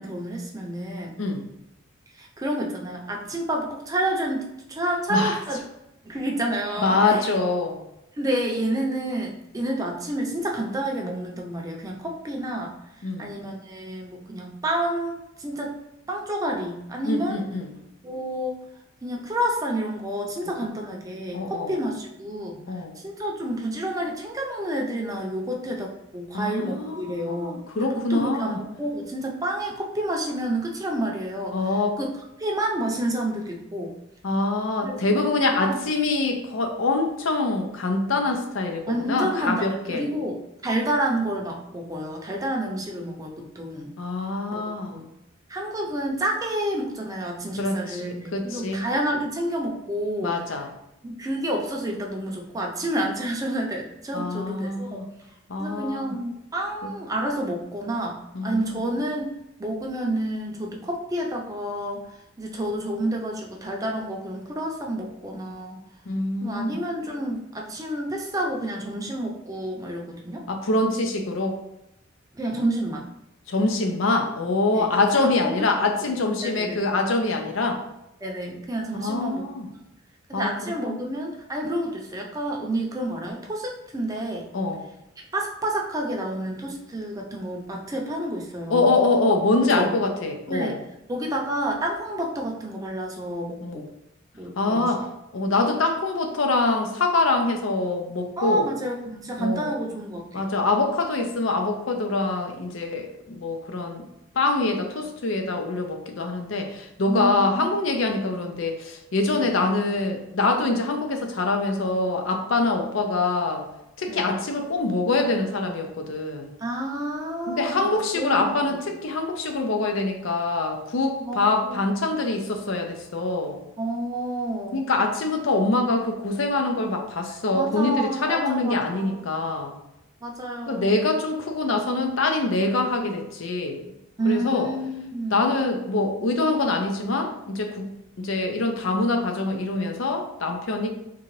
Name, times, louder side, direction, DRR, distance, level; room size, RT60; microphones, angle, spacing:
voice 1, 0.0-1.1 2.1-5.6 6.0-7.3 8.2-15.8 16.1-17.4 18.0-18.6 19.0-31.6 32.0-32.1 32.4-33.9 34.8-35.8 38.9-43.9 44.5-45.1 45.5-50.4 51.0-55.0 55.6-59.3 59.6-65.8 66.4-70.5 72.3-73.1 74.7-75.7 76.4-76.8 78.2-79.5 80.3-84.5 85.2-89.0 89.6-89.9 90.5-90.8 91.1-93.9 94.3-94.9 98.4-100.4 107.1-107.7 109.3-109.5 114.1-114.3 116.6-118.5 121.2-121.9 123.8-124.8 127.5-129.2 130.2-131.0 134.2-135.5, right 1 dB, 20° right, 0 dB, 0.5 m, -29 dB
voice 2, 6.8-7.8 13.0-13.3 17.0-17.7 21.3-21.7 22.7-22.9 26.3-28.6 31.5-32.0 34.2-40.1 44.0-45.0 47.6-48.8 50.2-50.7 54.1-55.1 55.5-56.2 56.8-56.9 58.3-58.8 66.1-66.8 70.5-71.6 73.5-77.8 78.9-79.7 80.3-81.1 84.5-84.9 88.7-90.8 93.6-93.9 94.6-95.1 95.3-98.7 99.4-99.7 100.3-104.1 104.3-113.7 114.0-116.5 117.5-123.6 124.7-129.8 130.7-133.8 134.2-134.7 135.3-137.9 138.2-140.9, left 3 dB, 80° left, 4 dB, 0.6 m, -24 dB
3.8 x 2.8 x 3.1 m, 0.85 s
head